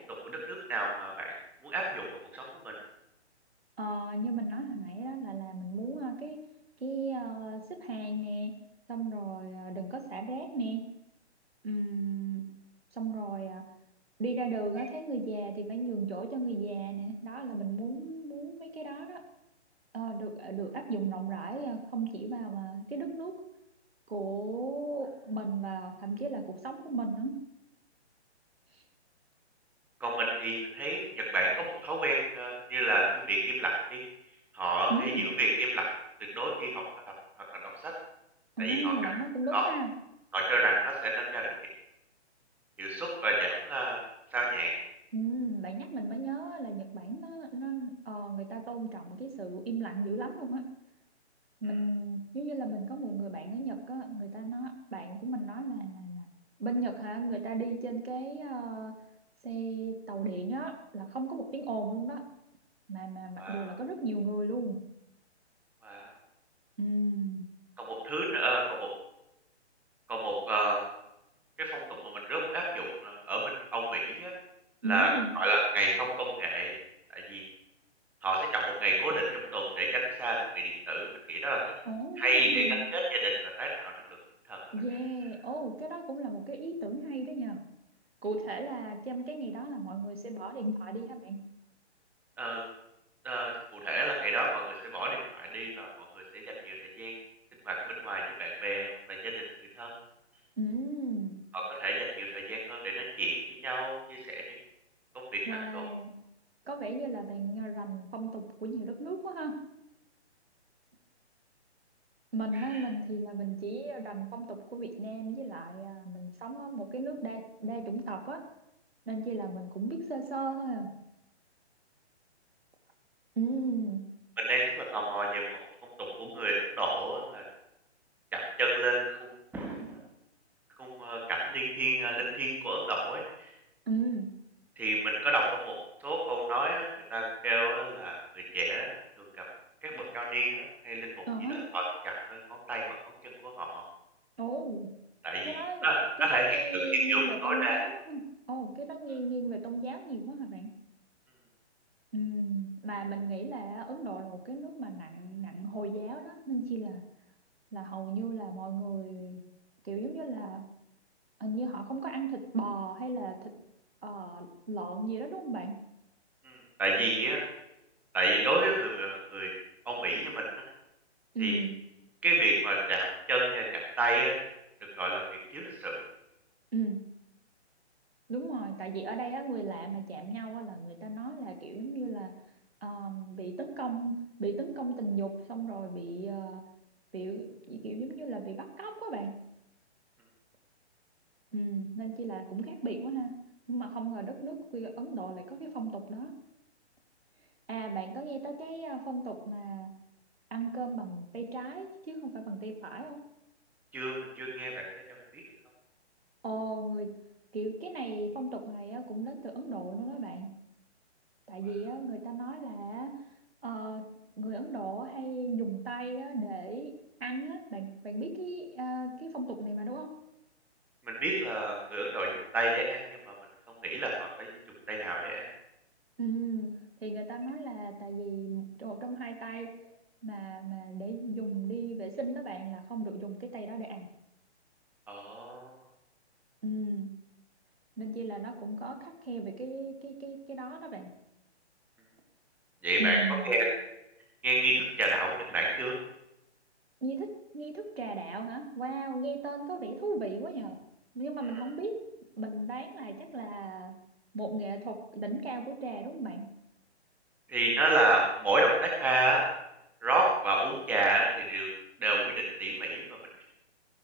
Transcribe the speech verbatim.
tục của đất nước nào mà bạn muốn áp dụng vào cuộc sống của mình? Ờ, như mình nói hồi nãy đó là là mình muốn ờ, cái cái ờ, xếp hàng nè, xong rồi ờ, đừng có xả rác nè. Ừm, xong rồi ờ, đi ra đường á thấy người già thì phải nhường chỗ cho người già nè, đó là mình muốn muốn mấy cái đó đó ờ, được ờ, được áp dụng rộng rãi, ờ, không chỉ vào mà cái đất nước của mình và thậm chí là cuộc sống của mình nữa. Còn mình thì thấy Nhật Bản có một thói quen, ơ, như là thư viện im lặng đi, họ hay giữ Ừm, việc im lặng tuyệt đối khi học tập hoặc là đọc sách, tại vì họ ừm, cảm bạn nói cũng đúng họ ha. họ cho rằng nó sẽ nâng cao được hiệu hiệu suất và giảm, a, sao nhãng. Ừm, bạn nhắc mình mới nhớ là Nhật Bản nó nó ờ, người ta tôn trọng cái sự im lặng dữ lắm luôn á. Ừm, Mình giống như là mình có một người bạn ở Nhật á, người ta nói bạn của mình nói là là là bên Nhật hả, người ta đi trên cái ờ, xe tàu điện á là không có một tiếng ồn luôn đó, mà mà mặc dù là có wow, rất nhiều người luôn. wow. Ừm, Còn một thứ nữa còn một còn một, ờ, cái phong tục mà mình rất muốn áp dụng, ờ, ở bên Âu Mỹ á, là ừm, gọi là ngày không công nghệ, tại vì họ sẽ chọn một ngày cố định trong tuần để tránh xa thiết bị điện tử, mình nghĩ đó là cách ồ, hay để gắn kết gia đình và tái tạo năng lượng tinh thần của mình á. yeah, ồ cái đó cũng là một cái ý tưởng hay đó nhờ. Cụ thể là trong cái ngày đó là mọi người sẽ bỏ điện thoại đi hả bạn? Ờ, ờ, cụ thể là ngày đó mọi người sẽ bỏ điện thoại đi và mọi người sẽ dành nhiều thời gian sinh hoạt bên ngoài với bạn bè và gia đình, người thân. Ừm, Họ có thể dành nhiều thời gian hơn để nói chuyện với nhau, chia sẻ những công việc hàng tuần. là có vẻ như là bạn ờ, rành phong tục của nhiều đất nước quá ha. Mình á, mình thì là mình chỉ rành phong tục của Việt Nam, với lại à, mình sống ở một cái nước đa đa chủng tộc á, nên chỉ là mình cũng biết sơ sơ thôi à. Ừm, Mình đang rất là tò mò về một phong tục của người Ấn Độ á là chặt chân lên khung khung, ơ, cảnh tiên thiên, a, linh thiêng của Ấn Độ ấy. ừm, Thì mình có đọc ở một số câu nói á, người ta kêu á là người trẻ thường gặp các bậc cao niên á, hay linh mục ờ gì đó, hả, họ sẽ chặt lên ngón tay hoặc ngón chân của họ, ồ, tại cái vì đó nó nó cái đó thể hiện sự khiêm nghiêng nghiêng nhường về tối tôn giáo đa. quá ha. Ồ, cái đó nghiêng nghiêng về tôn giáo nhiều quá hả bạn? Ừm, mà mình nghĩ là Ấn Độ là một cái nước mà nặng nặng Hồi giáo đó, nên chi là là hầu như là mọi người kiểu giống như là hình như họ không có ăn thịt bò hay là thịt ờ, lợn gì đó đúng không bạn? Ừm, tại vì á tại vì đối với người, ờ, người Âu Mỹ như mình á, thì Ừ, cái việc mà chạm chân hay chạm tay á, được gọi là việc thiếu lịch sự. ừ, đúng rồi, tại vì ở đây á người lạ mà chạm nhau á là người ta nói là kiểu giống như là ờ, bị tấn công bị tấn công tình dục, xong rồi bị ờ, bị kiểu giống như là bị bắt cóc các bạn. Ừ, nên chỉ là cũng khác biệt quá ha, nhưng mà không ngờ đất nước của Ấn Độ lại có cái phong tục đó. À bạn có nghe tới cái ờ, phong tục mà ăn cơm bằng tay trái chứ không phải bằng tay phải không? Chưa, mình chưa nghe, bạn có cho mình biết được không? Ồ, người kiểu cái này phong tục này á, cũng đến từ Ấn Độ luôn đó bạn. Tại vì á, người ta nói là ờ, người Ấn Độ hay dùng tay á, để ăn á, bạn bạn biết cái ờ, cái phong tục này mà đúng không? Mình biết là người Ấn Độ dùng tay để ăn, nhưng mà mình không nghĩ là họ phải dùng tay nào để ăn. Ừ, thì người ta nói là tại vì một trong hai tay mà mà để dùng đi vệ sinh đó bạn là không được dùng cái tay đó để ăn. Ồ, Ừ, nên chi là nó cũng có khắt khe về cái cái cái cái đó đó bạn. vậy Ừ. bạn có nghe nghe nghi thức trà đạo của Nhật Bản chưa? nghi thức nghi thức trà đạo hả? Wow, nghe tên có vẻ thú vị quá nhờ, nhưng mà mình không biết. Mình đoán là chắc là một nghệ thuật đỉnh cao của trà đúng không bạn? Thì nó là mỗi động tác pha á, rót và uống trà á thì đều đều quy định tỉ mỉ và mình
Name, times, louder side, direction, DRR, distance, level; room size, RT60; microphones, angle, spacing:
voice 1, 0.3-1.3 1.6-2.1 2.3-2.7 25.0-25.1 30.0-34.0 34.5-35.9 36.3-36.8 37.5-37.9 38.6-39.1 39.5-39.6 40.3-41.5 42.8-44.0 44.3-44.7 63.4-63.7 65.8-66.1 67.9-68.9 70.1-70.8 71.6-74.3 74.8-76.7 77.1-77.4 78.2-81.6 82.2-83.3 83.6-83.9 84.5-84.6 92.4-92.6 93.2-95.9 96.1-97.1 97.7-97.8 98.0-99.3 99.8-99.9 101.5-103.4 103.6-104.4 105.3-105.8 124.4-125.6 126.2-127.4 128.3-129.2 129.5-130.0 130.8-133.5 134.8-135.8 136.0-139.0 139.4-139.5 139.8-141.2 141.5-142.4 142.7-142.8 143.4-143.8 145.2-147.8 166.4-167.4 168.1-169.5 169.9-170.5 171.4-171.5 172.2-174.4 175.0-175.2 175.5-176.0 203.9-204.8 205.3-205.4 221.1-223.0 223.3-223.4 223.8-224.5 224.9-225.5 235.1-235.7 242.8-243.2 243.4-243.7 244.4-245.9 257.5-259.4 260.0-261.7 262.0-263.0, right 2 dB, 5° right, -1 dB, 2.1 m, -30 dB
voice 2, 3.8-6.4 6.8-8.5 8.9-10.8 11.6-12.5 12.9-13.6 14.2-19.2 19.9-23.3 24.1-27.3 28.7-28.8 34.9-35.2 38.6-39.9 45.1-50.7 51.6-56.3 56.6-58.9 59.4-62.2 62.9-64.8 66.8-67.5 74.8-75.3 81.8-82.9 84.7-87.6 88.2-91.4 100.6-101.4 105.5-106.1 106.7-109.6 112.3-118.4 119.1-120.9 123.4-124.0 133.9-134.3 141.3-141.6 144.4-144.9 145.4-145.8 146.2-148.2 148.5-150.7 152.1-157.0 157.7-159.4 159.8-160.6 161.4-163.5 164.0-165.7 171.3-171.8 176.7-177.0 178.3-182.3 182.8-184.1 184.4-186.6 187.1-189.3 191.5-193.3 193.7-196.3 197.7-199.9 200.5-203.2 206.4-207.1 207.5-210.5 211.5-213.2 213.6-214.1 214.4-216.9 217.2-220.1 226.2-226.7 227.0-229.7 230.2-234.1 236.6-237.1 238.0-241.1 243.0-243.5 247.0-250.8 251.1-251.9 252.4-253.9 254.3-256.4, right 3 dB, 60° right, 4 dB, 2.6 m, -36 dB
16.5 x 16.0 x 3.2 m, 0.82 s
figure-of-eight pair, 135°, 34 cm